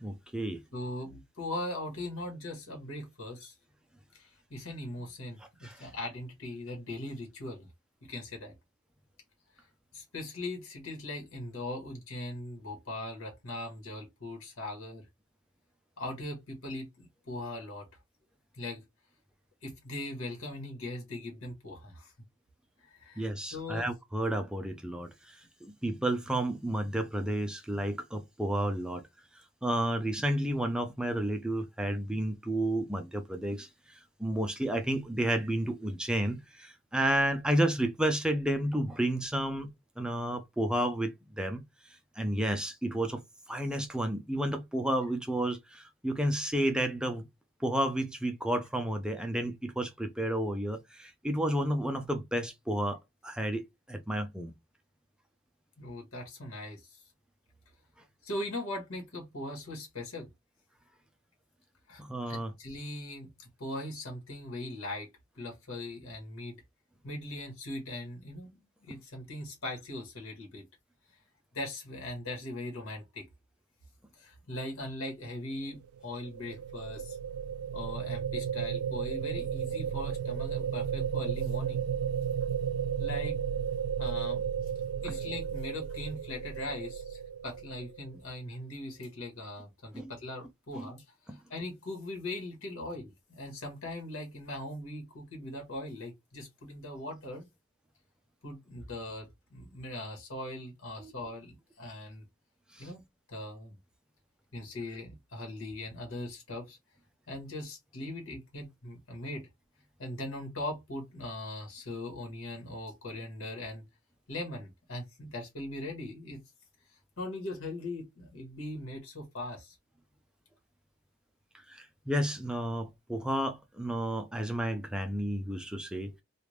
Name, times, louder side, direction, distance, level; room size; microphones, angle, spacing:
voice 1, 0.0-0.6 5.6-5.9 23.2-29.0 29.6-39.7 40.0-43.2 43.5-47.2 47.6-53.6 53.9-54.5 62.0-62.5 89.9-90.1 90.7-90.9 101.0-101.1 102.7-102.9 121.7-126.2, right 1 dB, 5° right, 0.4 m, -31 dB
voice 2, 0.7-3.5 4.1-7.7 8.1-8.5 9.6-9.7 9.9-15.0 16.0-17.9 18.5-18.8 19.6-22.1 22.8-23.9 25.8-26.0 55.8-57.0 58.2-60.3 61.9-65.1 65.3-66.6 67.0-68.5 68.8-70.6 71.5-73.3 74.1-77.2 77.7-81.9 83.0-83.4 84.0-84.5 85.0-97.5 98.4-102.2 102.8-103.0 103.3-103.8 104.5-106.8 107.3-109.5 110.0-113.8 114.3-116.4 117.2-119.8, left 1 dB, 70° left, 1.4 m, -40 dB
sound 1, 76.0-88.1, right 8 dB, 90° right, 0.3 m, -34 dB
3.4 x 2.4 x 3.1 m
head